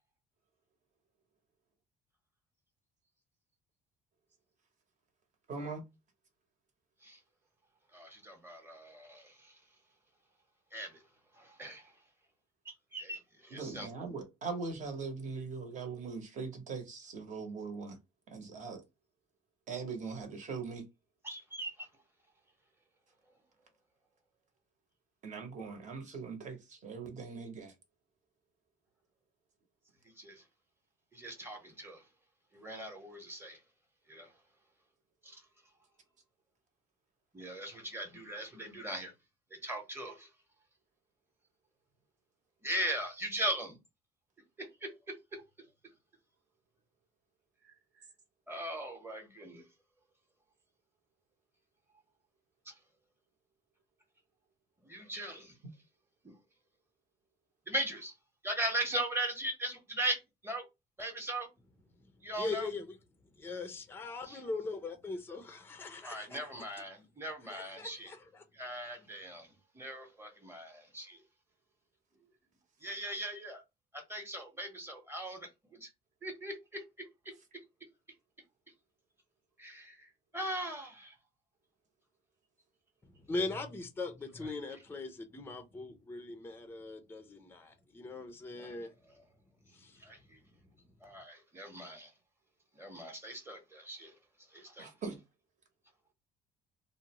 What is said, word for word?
Como? Uh, she's talking about uh, Abbott. Look, man, I, would, I wish I lived in New York. I would move straight to Texas if old boy won. And I, Abbott gonna have to show me. And I'm going. I'm suing Texas for everything they got. He just, he just talking tough. He ran out of words to say. You know. Yeah, that's what you got to do. That's what they do down here. They talk tough. Yeah, you tell them. Oh, my goodness. You tell them. Demetrius, y'all got Alexa over there this, this today? No? Maybe so? You don't yeah, know? Yeah, yeah. We Yes, I, I really don't know, but I think so. All right, never mind. Never mind. Shit. God damn. Never fucking mind. Shit. Yeah, yeah, yeah, yeah. I think so. Maybe so. I don't know. ah. Man, I be stuck between that place that do my vote really matter, does it not? You know what I'm saying? Uh, I hear you. All right, never mind. Never mind. Stay stuck there. Shit. Stay stuck.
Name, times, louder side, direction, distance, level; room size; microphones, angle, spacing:
voice 1, 5.5-5.8 13.5-18.0 18.3-18.8 19.7-20.8 25.2-27.7 94.8-95.2, right 4 dB, 45° right, 0.9 m, -41 dB
voice 2, 7.9-9.5 10.7-11.0 11.4-11.9 12.7-14.1 21.2-21.9 30.2-30.4 31.1-32.0 32.5-33.6 34.1-34.3 35.2-35.4 37.3-39.1 39.6-40.3 42.6-43.8 44.6-44.9 45.3-45.4 48.5-49.6 52.7-52.8 54.8-55.6 57.7-58.1 58.4-60.6 61.0-61.5 62.2-62.7 64.2-64.4 66.0-68.1 68.5-71.2 72.8-73.6 73.9-75.9 76.2-76.8 77.2-77.3 79.6-81.1 88.6-88.8 90.0-90.4 91.0-92.1 92.7-94.1 94.5-94.9, right 1 dB, 15° right, 0.9 m, -39 dB
voice 3, 62.4-63.0 63.3-66.5 66.7-66.8 67.5-68.4 83.1-88.9 89.7-90.1, left 3 dB, 15° left, 0.5 m, -40 dB
2.6 x 2.0 x 2.9 m
cardioid pair, 110°, 17 cm